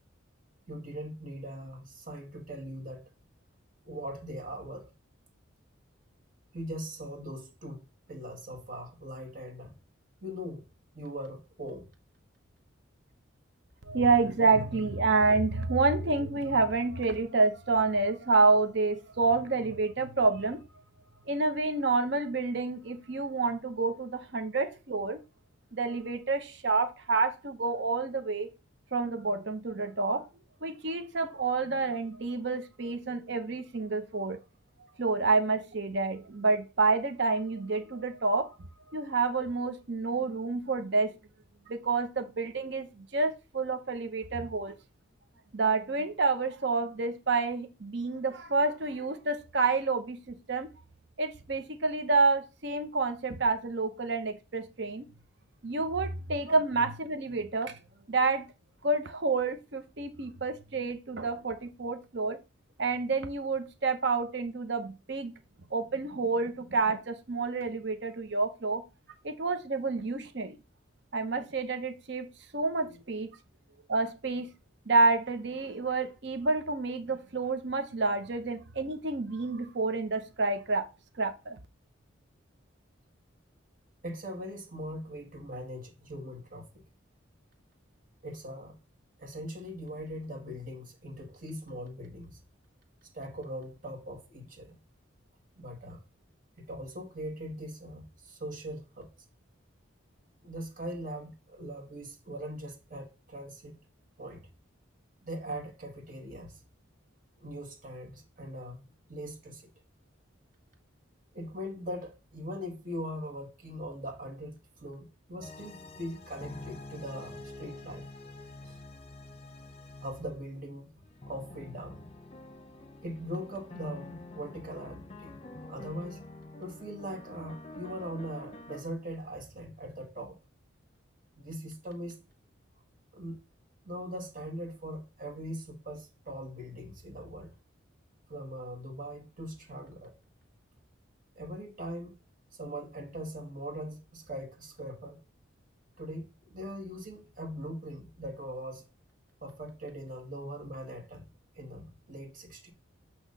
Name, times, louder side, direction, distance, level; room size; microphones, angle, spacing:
voice 1, 0.7-3.0 3.8-4.9 6.5-9.7 10.2-10.6 10.9-11.9 56.4-56.5 61.5-61.6 84.0-86.8 88.2-88.8 89.2-92.4 93.1-94.8 95.6-96.0 96.6-99.1 100.4-103.8 104.2-104.5 105.2-106.6 107.4-108.8 109.1-109.7 111.3-118.0 118.6-118.8 120.0-120.9 121.3-122.1 123.0-125.4 125.7-126.2 126.6-130.4 131.4-132.2 133.1-133.4 133.8-137.5 138.3-140.1 141.3-142.1 142.5-145.2 146.0-148.9 149.4-151.3 151.6-152.7, equal, 40° right, 1.8 m, -41 dB
voice 2, 13.9-20.6 21.3-25.2 25.7-28.5 28.9-30.3 30.6-34.4 35.0-38.5 38.9-41.1 41.7-44.8 45.5-50.7 51.2-55.1 55.6-57.8 58.1-58.5 58.8-62.4 62.8-65.4 65.7-68.8 69.2-70.6 71.1-73.3 73.9-74.5 74.9-80.9 81.2-81.6, right 3 dB, 55° right, 0.8 m, -28 dB
sound 1, 115.4-120.6 121.0-128.8, left 2 dB, 30° left, 0.9 m, -47 dB
8.3 x 3.1 x 5.3 m
head